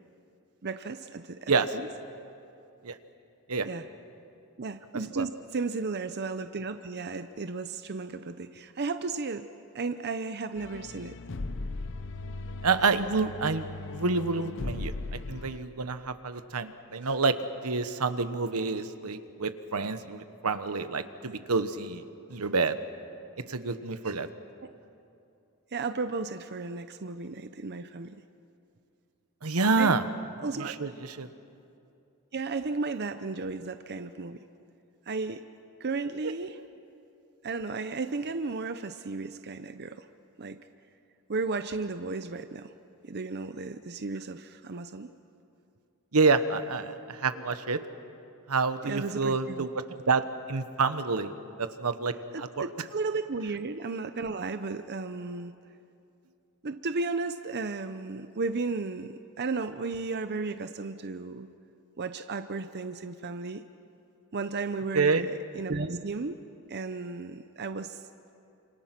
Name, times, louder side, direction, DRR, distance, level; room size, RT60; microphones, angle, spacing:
voice 1, 0.6-1.9 3.7-3.8 4.6-9.5 9.7-11.2 25.7-28.1 29.8-30.0 30.4-30.9 32.3-34.4 35.1-35.5 35.8-36.6 37.4-40.1 40.4-40.6 41.3-42.7 43.0-45.1 48.8-49.7 52.6-55.6 56.6-61.5 62.0-63.6 64.3-66.4 66.7-68.1, right 3 dB, 50° right, 9 dB, 0.7 m, -34 dB
sound 1, 10.6-15.6, left 2 dB, 60° left, 0.8 m, -38 dB
voice 2, 12.6-13.7 13.9-17.4 17.6-22.0 22.3-22.8 23.5-24.3 29.4-30.0 30.6-31.3 36.2-36.3 46.1-47.8 48.5-52.7 64.9-65.3, right 4 dB, 80° right, 10 dB, 1.2 m, -28 dB
28.5 x 27.0 x 6.0 m, 2.6 s
head